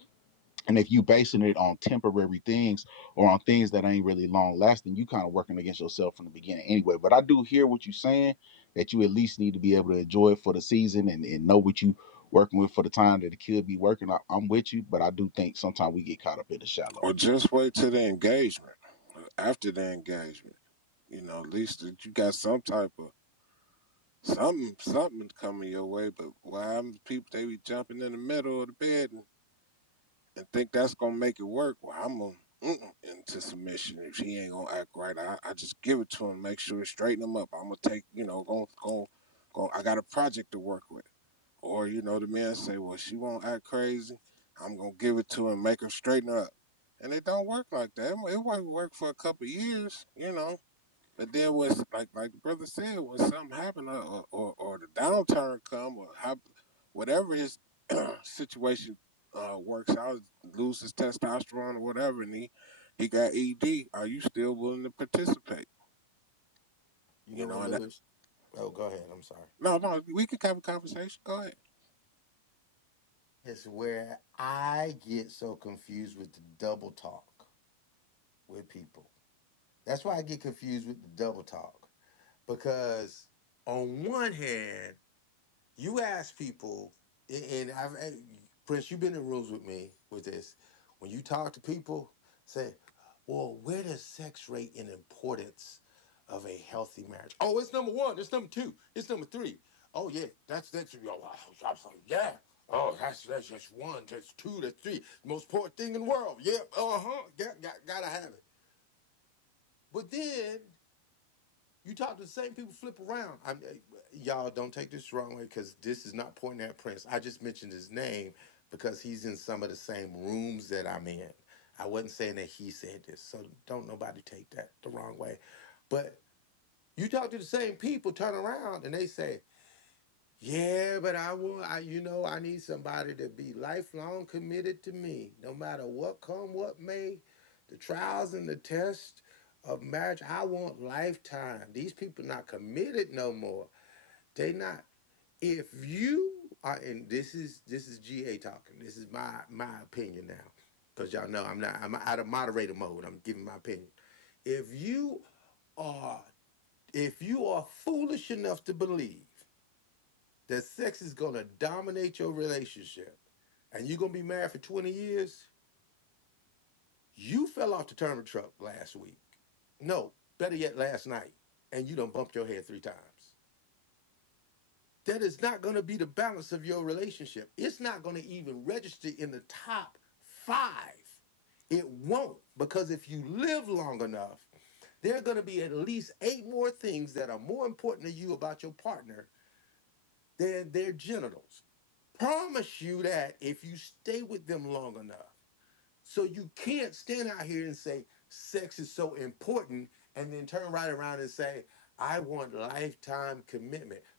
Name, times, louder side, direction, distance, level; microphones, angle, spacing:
voice 1, 0.7-8.3 8.8-11.9 12.3-16.9, left 6 dB, 50° left, 3.7 m, -25 dB
voice 2, 17.0-20.4 21.1-23.1 24.2-29.2 30.4-32.4 32.6-39.1 39.5-41.0 41.6-44.2 44.6-46.5 47.0-50.6 51.2-56.4 56.9-57.6 57.9-59.0 59.3-65.6 67.3-67.8 69.6-71.5, right 2 dB, 30° right, 1.2 m, -32 dB
voice 3, 67.3-68.0 68.5-69.5 73.5-77.2 78.5-79.0 79.9-81.7 82.5-83.3 83.7-85.0 85.8-86.9 87.3-90.5 91.0-92.1 92.5-95.8 96.3-99.6 99.9-102.4 102.7-108.4 109.9-110.7 111.9-126.2 127.0-129.4 130.4-137.2 137.7-144.8 145.4-150.5 151.0-155.3 155.8-156.3 156.9-159.2 160.5-163.2 163.7-165.5 167.2-169.2 169.8-170.1 170.4-171.3 171.7-173.1 175.1-179.9 180.3-181.0 181.7-184.4 184.8-189.3 190.4-191.4 192.2-195.3 196.1-198.1 198.3-199.9 200.2-204.0, left 7 dB, 90° left, 5.4 m, -36 dB
omnidirectional pair, 4.4 m